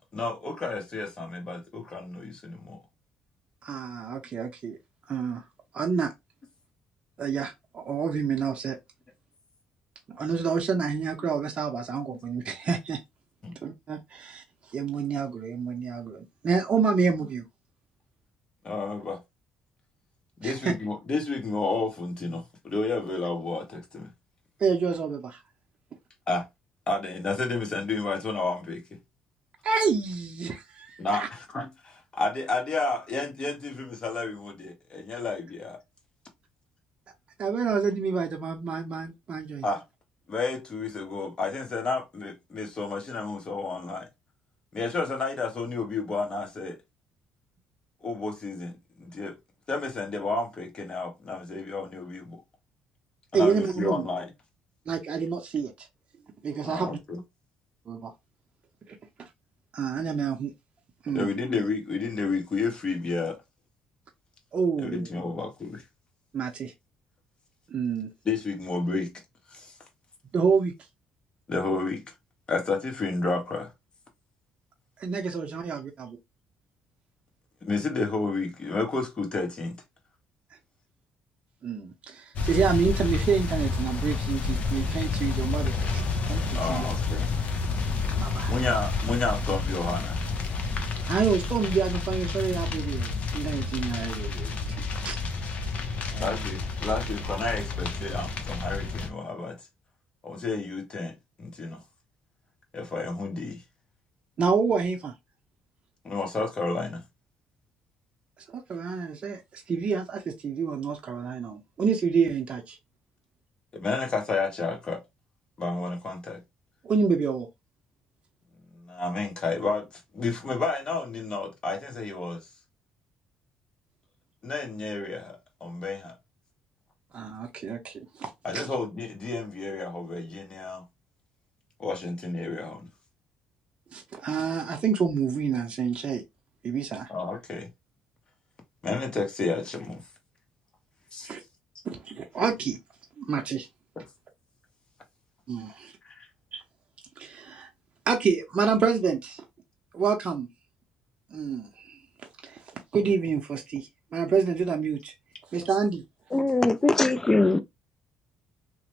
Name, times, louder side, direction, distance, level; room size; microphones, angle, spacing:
voice 1, 0.0-2.8 12.1-12.2 13.4-13.6 18.6-19.2 20.4-24.1 26.3-26.5 26.9-29.0 31.0-35.8 39.6-39.8 40.3-44.1 44.7-46.8 48.0-49.4 49.7-52.4 53.3-54.3 56.6-57.2 61.1-63.4 64.8-65.8 68.2-69.1 69.5-69.7 71.5-72.0 72.5-73.7 77.6-79.8 86.5-87.3 88.5-90.2 96.2-99.6 100.2-101.8 102.7-103.6 106.0-107.0 113.7-115.0 115.6-116.4 118.7-122.5 124.4-126.2 128.4-130.8 131.8-132.9 137.1-137.7 138.8-140.0 141.1-141.3 144.0-144.1 146.0-146.3, left 3 dB, 35° left, 1.0 m, -31 dB
voice 2, 3.6-4.8 5.1-5.4 5.7-6.1 7.2-8.8 10.1-13.0 13.6-14.4 14.7-17.4 20.4-20.7 24.6-25.4 29.6-31.3 37.4-39.7 53.3-54.1 54.9-55.9 56.4-57.0 57.9-58.1 58.9-59.3 59.7-60.5 61.0-61.3 64.5-65.1 66.3-66.7 67.7-68.1 70.3-70.7 75.0-76.2 81.6-86.8 88.1-88.8 91.1-94.6 95.0-95.2 96.1-96.5 104.4-105.1 108.5-112.8 116.8-117.5 127.1-128.7 133.9-136.2 136.6-137.1 141.2-141.4 141.8-142.8 143.2-143.7 145.5-145.9 146.5-146.6 147.2-147.7 148.1-149.4 149.9-150.5 151.3-152.0 152.4-152.6 152.9-155.1 155.5-156.0, right 5 dB, 45° right, 0.6 m, -28 dB
maple fire, 82.4-99.1, left 4 dB, 55° left, 0.6 m, -30 dB
voice 3, 156.3-157.6, left 2 dB, 15° left, 0.4 m, -21 dB
2.9 x 2.1 x 3.0 m
supercardioid pair, 80°, 3 cm